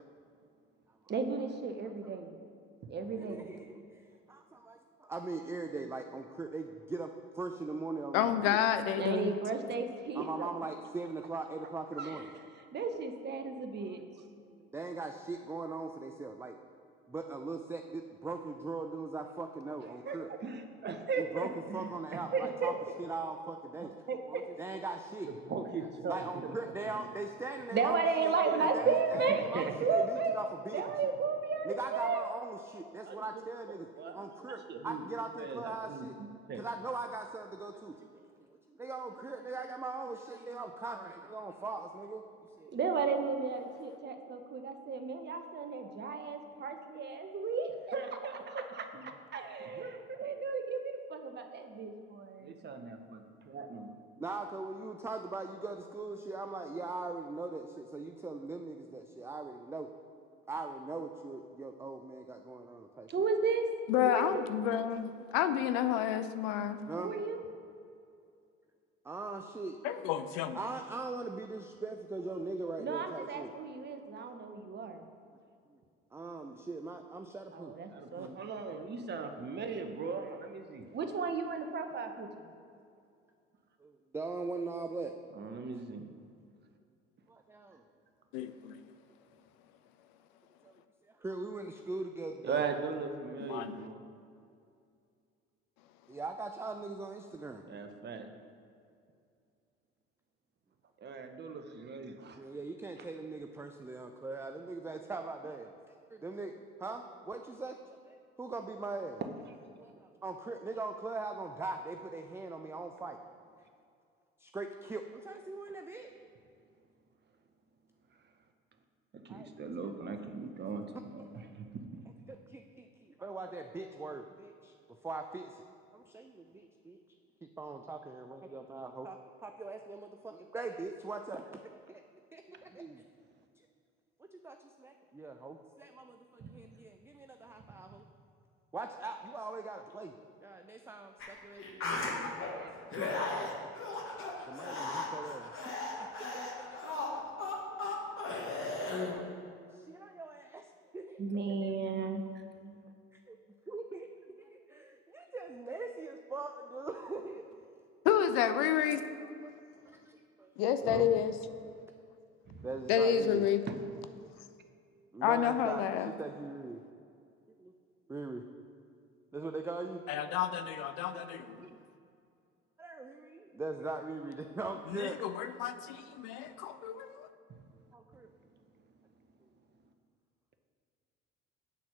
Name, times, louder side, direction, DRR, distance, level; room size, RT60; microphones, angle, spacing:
voice 1, 1.1-2.4 2.8-3.5 9.0-10.5 12.0-12.2 12.7-14.0 20.1-22.8 24.1-24.5 25.2-26.5 27.7-30.4 30.7-32.3 33.0-33.2 34.0-34.4 34.7-35.0 35.4-36.6 42.7-53.9 63.1-63.6 64.0-64.4 67.0-67.4 72.8-75.1 77.5-82.5 85.3-86.1 92.4-94.0 97.7-98.3 101.0-102.4 119.2-120.8 121.1-121.2 121.5-121.7 121.9-122.0 136.4-136.5 142.5-142.7 151.2-152.2 160.9-161.0 162.5-162.7 177.5-177.6, right 5 dB, 35° right, 7 dB, 0.8 m, -35 dB
voice 2, 3.2-7.1 7.3-8.6 10.2-12.3 14.4-16.6 17.1-20.3 21.2-24.0 24.3-25.3 25.8-28.3 28.6-30.8 31.6-36.2 36.5-42.2 42.6-42.8 54.2-59.9 60.5-63.2 66.9-67.1 69.0-69.8 70.5-73.5 75.7-75.8 76.1-77.8 78.2-78.3 79.4-79.5 83.8-85.1 85.7-85.8 87.3-87.8 90.6-90.7 91.2-92.6 96.1-97.6 102.4-105.7 106.1-109.2 109.8-113.2 114.4-116.3 119.3-119.7 119.9-120.1 120.7-120.8 121.2-121.5 122.3-124.7 125.0-125.6 125.9-127.0 127.4-131.6 131.9-132.0 132.3-133.0 134.2-138.0 138.7-140.1 140.4-142.7 144.5-146.3 147.0-147.1 147.8-148.2 148.9-149.3 149.7-150.7 150.9-151.7 153.1-153.4 153.7-154.1 154.4-157.4 158.9-159.5 159.9-161.1 162.6-163.4 165.1-166.8 167.6-167.7 168.1-168.4 169.3-170.0 171.1-171.8 172.8-175.2 177.9-178.3, right 3 dB, 10° right, 5 dB, 0.4 m, -41 dB
voice 3, 8.1-9.3 63.9-66.8 69.8-70.6 88.3-88.8 93.5-93.8 158.0-159.1 160.6-161.3 162.9-163.6 165.2-166.1 170.1-171.7 174.9-177.3, left 9 dB, 70° left, 11 dB, 0.5 m, -30 dB
sound 1, 141.2-141.3 141.6-142.5 142.9-149.1, left 3 dB, 45° left, 1.5 m, -36 dB
8.2 x 4.2 x 5.8 m, 2.4 s
hypercardioid pair, 60°, 30 cm